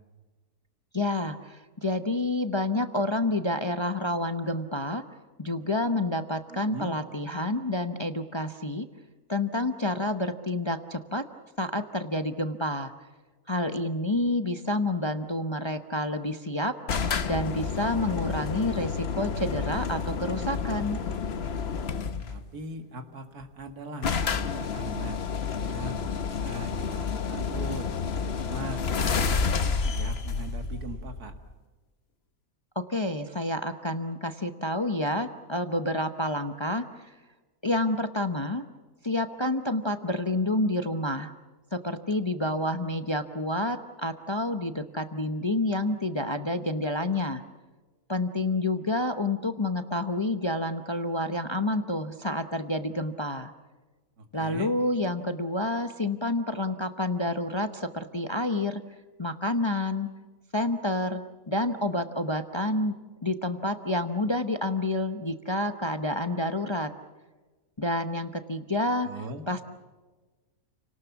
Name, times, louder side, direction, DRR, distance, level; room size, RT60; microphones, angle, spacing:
voice 1, 0.9-5.0 5.4-8.9 9.3-11.2 11.6-12.9 13.5-16.8 17.2-21.0 32.7-37.1 37.6-38.6 39.0-41.3 41.7-47.4 48.1-53.5 54.3-58.8 59.2-60.1 60.5-61.2 61.5-63.0 63.2-66.9 67.8-69.1 69.5-69.6, left 1 dB, 25° left, 8 dB, 0.7 m, -29 dB
voice 2, 6.5-6.9 22.2-25.2 25.6-27.9 28.2-31.3 54.2-54.7 69.0-69.4, right 1 dB, 90° right, 6 dB, 2.4 m, -40 dB
sound 1, 16.9-22.4 23.4-23.5 23.7-23.8 24.0-31.5, left 5 dB, 45° left, 1.2 m, -30 dB
29.5 x 19.0 x 7.1 m, 1.3 s
omnidirectional pair, 1.6 m